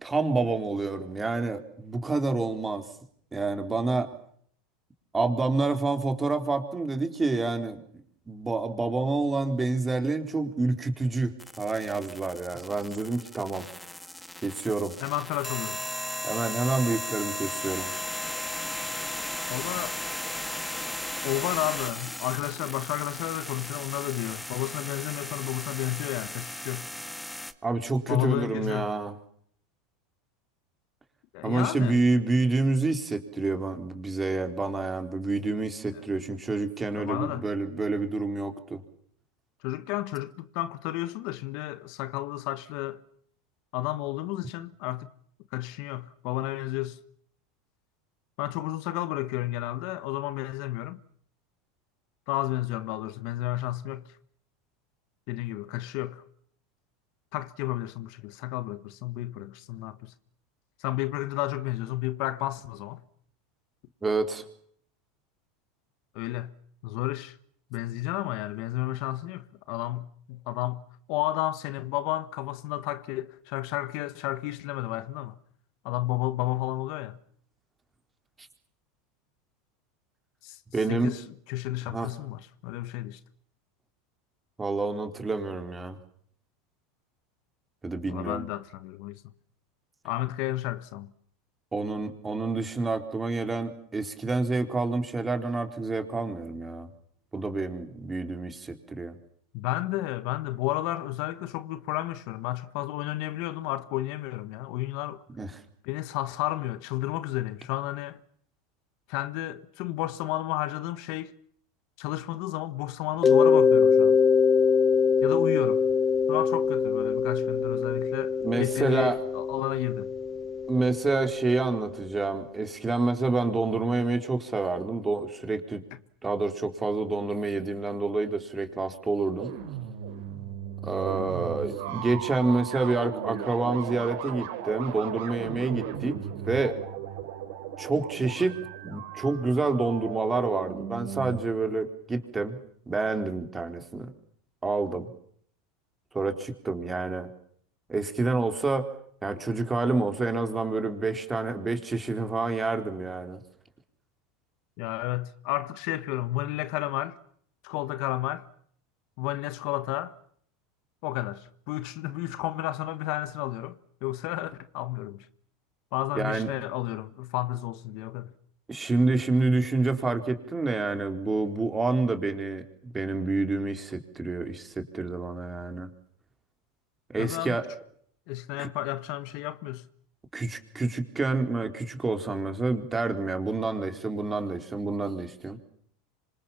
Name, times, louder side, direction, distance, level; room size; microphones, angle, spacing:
voice 1, 0.0-2.8 3.3-4.1 5.1-7.8 8.3-13.7 14.4-14.9 16.2-17.9 27.6-29.2 31.4-38.8 64.0-64.4 80.7-81.1 81.9-82.1 84.6-86.0 87.8-88.5 91.7-96.9 97.3-99.2 105.3-105.6 118.4-119.2 120.7-125.8 126.2-129.5 130.8-136.2 136.4-136.8 137.8-138.5 138.8-142.6 142.9-144.1 144.6-145.1 146.1-147.3 147.9-148.9 149.2-153.4 166.1-166.5 168.7-175.9 177.1-177.6 178.6-178.7 180.3-185.6, right 3 dB, 15° right, 4.1 m, -28 dB
sound 1, 11.4-27.5, left 1 dB, 5° left, 2.2 m, -36 dB
voice 2, 15.0-15.8 19.5-20.0 21.2-26.9 28.1-28.9 31.3-32.0 35.9-36.0 37.0-37.4 39.6-43.0 43.7-45.1 45.5-47.0 48.4-51.0 52.3-54.0 55.3-56.2 57.3-60.1 60.8-63.0 66.1-66.5 66.8-67.4 67.7-70.8 71.1-75.3 75.8-77.2 80.4-80.6 80.9-81.2 81.5-83.2 88.1-89.2 90.0-91.1 99.5-105.2 105.8-108.2 109.1-111.3 112.0-114.2 115.2-115.8 116.3-120.1 154.8-157.2 157.6-158.4 159.2-160.1 161.0-165.3 165.9-168.3 177.2-177.6 178.3-179.8, left 16 dB, 60° left, 1.4 m, -32 dB
Mallet percussion, 113.2-121.8, left 6 dB, 25° left, 1.1 m, -23 dB
sound 2, 129.4-141.4, right 10 dB, 75° right, 4.9 m, -36 dB
26.5 x 26.0 x 7.3 m
supercardioid pair, 125°, 0 cm